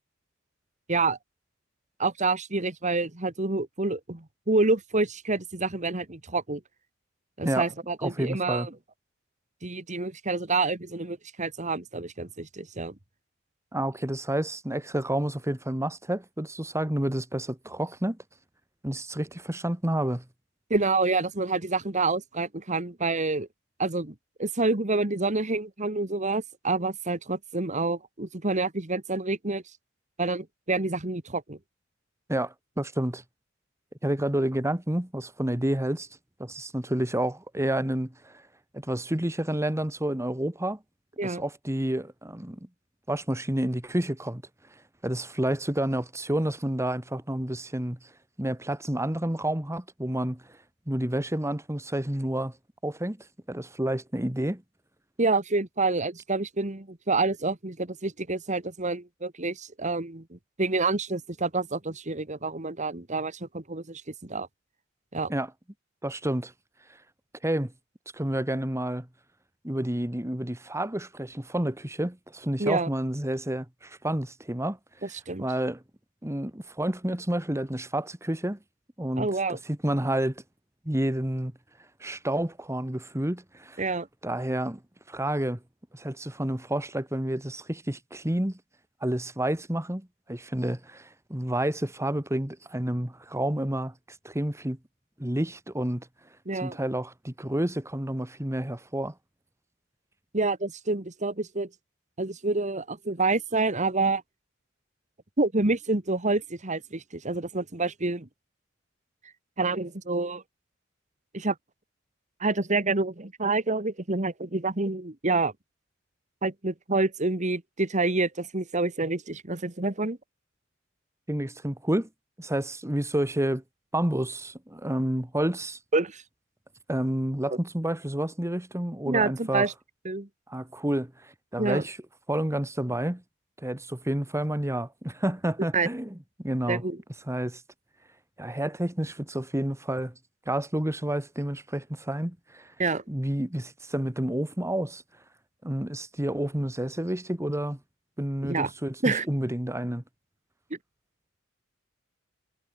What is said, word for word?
Ja, auch da schwierig, weil halt so ho ho hohe Luftfeuchtigkeit ist, die Sachen werden halt nie trocken. Das Ja, heißt, man hat auf irgendwie jeden Fall. immer die die Möglichkeit, also da irgendwie so eine Möglichkeit zu haben, ist, glaube ich, ganz wichtig, ja. Ah, okay, das heißt, ein extra Raum ist auf jeden Fall ein Must-have, würdest du sagen, damit es besser trocknet, wenn ich es jetzt richtig verstanden habe. Genau, ja, dass man halt die Sachen da ausbreiten kann, weil, also ist halt gut, wenn man in die Sonne hängen kann und sowas, aber es ist halt trotzdem auch super nervig, wenn es dann regnet, weil dann werden die Sachen nie trocken. Ja, das stimmt. Ich hatte gerade nur den Gedanken, was du von der Idee hältst, dass es natürlich auch eher in den etwas südlicheren Ländern so in Europa, dass Ja, oft die ähm, Waschmaschine in die Küche kommt. Wäre das vielleicht sogar eine Option, dass man da einfach noch ein bisschen mehr Platz im anderen Raum hat, wo man nur die Wäsche im Anführungszeichen nur aufhängt? Wäre das vielleicht eine Idee? ja, auf jeden Fall. Also ich glaube, ich bin für alles offen. Ich glaube, das Wichtige ist halt, dass man wirklich ähm, wegen den Anschlüssen, ich glaube, das ist auch das Schwierige, warum man dann da manchmal Kompromisse schließen darf. Ja. Ja, das stimmt. Okay, jetzt können wir gerne mal über die, die, über die Farbe sprechen von der Küche. Das finde ich auch Ja, mal ein sehr, sehr spannendes Thema, das stimmt. weil ein Freund von mir zum Beispiel, der hat eine schwarze Küche Oh, und da wow. sieht man halt jeden Staubkorn gefühlt. Ja. Daher die Frage, was hältst du von dem Vorschlag, wenn wir das richtig clean, alles weiß machen? Weil ich finde, weiße Farbe bringt einem Raum immer extrem viel Licht und zum Ja. Teil auch die Größe kommt nochmal viel mehr hervor. Ja, das stimmt. Ich glaube, ich würde, also ich würde auch für weiß sein, aber für mich sind so Holzdetails wichtig. Also, dass man zum Beispiel, keine Ahnung, so, ich habe halt das sehr gerne rustikal, glaube ich, dass man halt so die Sachen, ja, halt mit Holz irgendwie detailliert. Das finde ich, glaube ich, sehr wichtig. Was hältst du davon? Klingt extrem cool. Das heißt, wie solche Bambus, ähm, Holz, ähm, Latten zum Beispiel, sowas in die Richtung oder Ja, zum einfach, Beispiel. ah, cool. Da wäre Ja, ich voll und ganz dabei. Da hättest du auf jeden Fall mein Ja. nice. Sehr Genau. gut. Das heißt, ja, herdtechnisch wird es auf jeden Fall Gas logischerweise dementsprechend sein. Ja. Wie, wie sieht es denn mit dem Ofen aus? Ähm, Ist dir Ofen sehr, sehr wichtig oder Ja. benötigst du jetzt nicht unbedingt einen?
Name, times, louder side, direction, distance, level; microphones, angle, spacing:
voice 1, 2.0-6.6 7.4-8.7 9.6-12.9 20.7-23.5 23.8-24.1 24.4-29.6 30.2-31.6 41.2-41.4 55.2-64.5 65.1-65.3 72.6-72.9 75.0-75.5 79.2-79.6 83.8-84.1 96.5-96.8 100.3-101.7 102.2-104.2 105.4-108.3 109.6-110.4 111.3-111.6 112.4-115.5 116.4-120.2 125.9-126.2 129.1-129.7 130.1-130.3 131.6-131.8 135.7-135.9 136.7-137.0 142.8-143.0 148.4-148.7 149.0-149.3 150.7-150.8, right 3 dB, 40° right, 1.9 m, -27 dB
voice 2, 8.0-8.7 13.7-18.2 18.8-20.2 32.3-33.2 34.0-36.1 36.4-38.4 38.7-40.8 41.2-42.6 43.1-44.4 44.7-48.1 48.4-50.6 50.9-52.6 52.8-54.6 65.3-65.5 66.0-66.5 67.4-67.7 68.1-69.1 69.6-75.1 75.4-75.8 76.2-78.6 79.0-80.4 80.9-81.5 82.0-83.8 84.2-84.8 85.1-85.6 85.9-88.6 89.0-93.9 94.2-94.8 95.2-96.1 96.5-99.1 121.3-122.1 122.4-123.6 123.9-125.8 126.9-129.7 130.5-132.0 132.3-133.2 133.6-136.1 136.4-136.8 137.3-137.6 138.4-140.1 140.5-142.7 143.1-145.0 145.6-147.8 148.2-150.0, right 1 dB, 15° right, 1.8 m, -29 dB
head